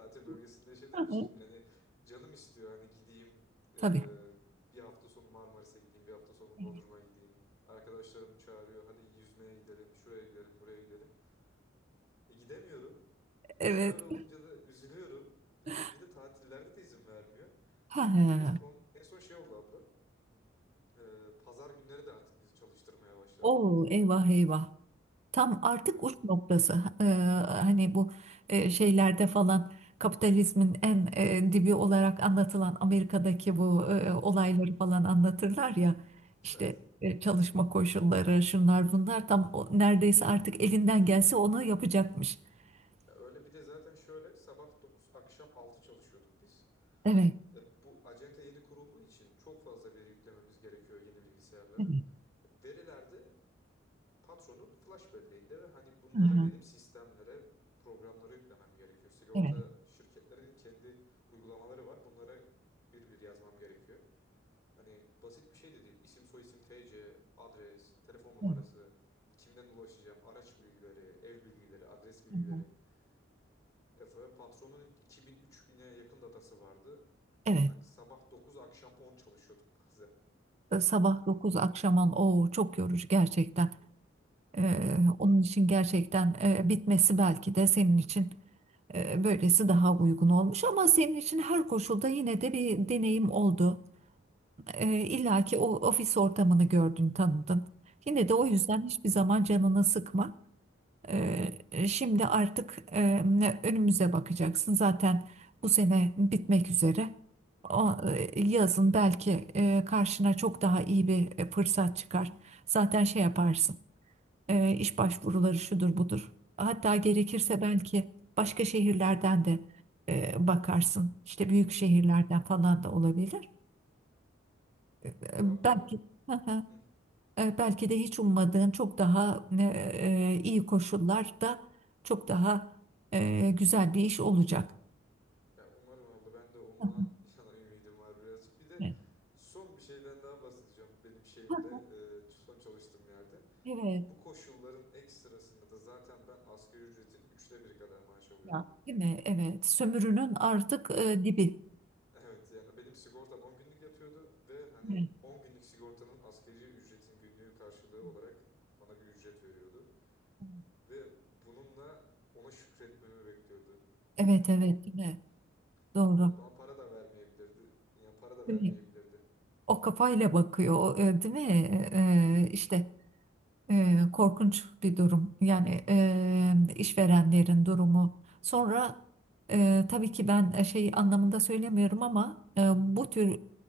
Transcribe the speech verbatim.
tatil bölgesinde yaşadığım Hı hı. için hani canım istiyor hani gideyim e, Tabii. bir hafta sonu Marmaris'e gideyim, bir hafta sonu Bodrum'a gideyim. Arkadaşlarım çağırıyor, hadi yüzmeye gidelim, şuraya gidelim, buraya gidelim. E, gidemiyorum. Evet. Öyle olunca da üzülüyorum. Bir de tatillerde de izin vermiyor. Ha, En ha. son, en son şey oldu abla. e, Pazar günleri de artık bizi çalıştırmaya başladı. Oo, eyvah eyvah. Tam artık uç noktası. Ee, hani bu e, şeylerde falan kapitalizmin en e, dibi olarak anlatılan Amerika'daki bu e, olayları falan anlatırlar ya. Evet. İşte e, çalışma koşulları, şunlar bunlar tam o- neredeyse artık elinden gelse onu yapacakmış. Ya öyle bir de zaten şöyle sabah dokuz akşam altı çalışıyorduk biz. Evet. E, bu acente yeni kurulduğu için çok fazla veri yüklememiz gerekiyor yeni bilgisayarlara. Evet. Verilerde patronun flash belleğiyle ve hani Hı bunları hı. benim sistemlere, programlara yüklemem gerekiyor. Evet. Sigorta şirketlerinin kendi uygulamaları var. Bunlara bir bir yazmam gerekiyor. Hani basit bir şey de değil. İsim, soyisim, T C, adres, telefon Evet. numarası, kimden ulaşacağım, araç bilgileri, ev bilgileri, adres Hı hı. bilgileri. Efe, patronun iki bin üç bine yakın datası vardı. Evet. Hani sabah dokuz akşam on çalışıyorduk bize. E, Sabah dokuz akşam on. Oo, çok yorucu gerçekten. Ee, onun için gerçekten e, bitmesi belki de senin için e, böylesi daha uygun olmuş ama senin için her koşulda yine de bir deneyim oldu. E, İlla ki o ofis ortamını gördün, tanıdın. Yine de o yüzden hiçbir zaman canını sıkma. E, şimdi artık e, önümüze bakacaksın. Zaten bu sene bitmek üzere. O, e, yazın belki e, karşına çok daha iyi bir e, fırsat çıkar. Zaten şey yaparsın e, iş başvuruları şudur budur. Hatta gerekirse belki başka şehirlerden de e, bakarsın. İşte büyük şehirlerden falan da olabilir. Ya E, abla, belki hı hı. hı, E, belki de hiç ummadığın çok daha e, e, iyi koşullarda çok daha e, güzel bir iş olacak. ya umarım abla ben de Hı hı. ondan yana ümidim var birazcık. Bir de Evet. son bir şeyden daha bahsedeceğim benim şeyimde, e, son çalıştığım yerde. Evet. Bu koşulların ekstrasında da zaten ben asgari ücretin üçte biri kadar maaş alıyordum. Ya, değil mi? Evet. Sömürünün artık e, dibi. Evet yani benim sigortam on günlük yatıyordu ve hani Evet. on günlük sigortanın asgari ücretin günlüğü karşılığı olarak bana bir ücret veriyordu. Ve bununla ona şükretmemi bekliyordu. Evet, evet, değil mi? Doğru. Ama para da vermeyebilirdi. Yani para da Değil mi? vermeyebilirdi. O kafayla bakıyor, o, e, değil mi? E, işte e, korkunç bir durum. Yani e, işverenlerin durumu. Sonra e, tabii ki ben şey anlamında söylemiyorum ama e, bu tür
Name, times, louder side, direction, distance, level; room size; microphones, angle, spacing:
voice 1, 0.0-3.4 3.7-4.4 4.7-7.4 7.7-11.4 12.3-13.2 13.6-17.9 18.4-19.8 20.9-23.6 25.8-26.1 34.3-34.5 36.4-36.8 43.1-47.1 47.5-51.9 52.4-53.3 54.2-57.5 57.8-62.5 62.9-64.0 64.8-68.9 69.4-73.0 73.9-77.0 77.7-80.1 83.6-83.9 98.4-98.6 107.6-107.8 125.4-125.9 126.7-126.8 135.6-143.8 144.1-148.7 152.1-158.3 158.8-159.9 160.8-162.0 162.3-163.8 164.3-164.7 166.2-169.2, left 2 dB, 15° left, 4.1 m, -54 dB
voice 2, 0.9-1.3 3.8-4.0 6.6-6.7 13.6-13.9 15.7-15.9 17.9-18.6 23.4-24.7 25.3-29.7 30.0-36.0 36.4-36.7 37.0-42.3 47.0-47.3 51.8-52.0 56.1-56.5 59.3-59.6 68.4-68.6 72.3-72.6 77.5-77.7 80.7-83.7 84.5-88.3 88.9-93.8 94.7-97.7 98.1-100.3 101.0-105.3 105.6-107.1 107.6-112.3 112.7-113.7 114.5-116.3 116.6-118.1 118.4-119.6 120.1-123.5 125.0-125.8 126.3-126.6 127.4-131.6 132.0-132.7 133.1-134.7 136.8-137.1 138.8-138.9 141.5-141.6 143.7-144.0 148.5-151.6 154.9-155.1 160.4-160.6 164.2-165.2 165.9-166.3 168.5-168.7 169.7-172.9 173.7-178.2 178.4-179.0 179.5-183.4, right 2 dB, 35° right, 0.4 m, -27 dB
18.5 x 9.9 x 4.0 m
head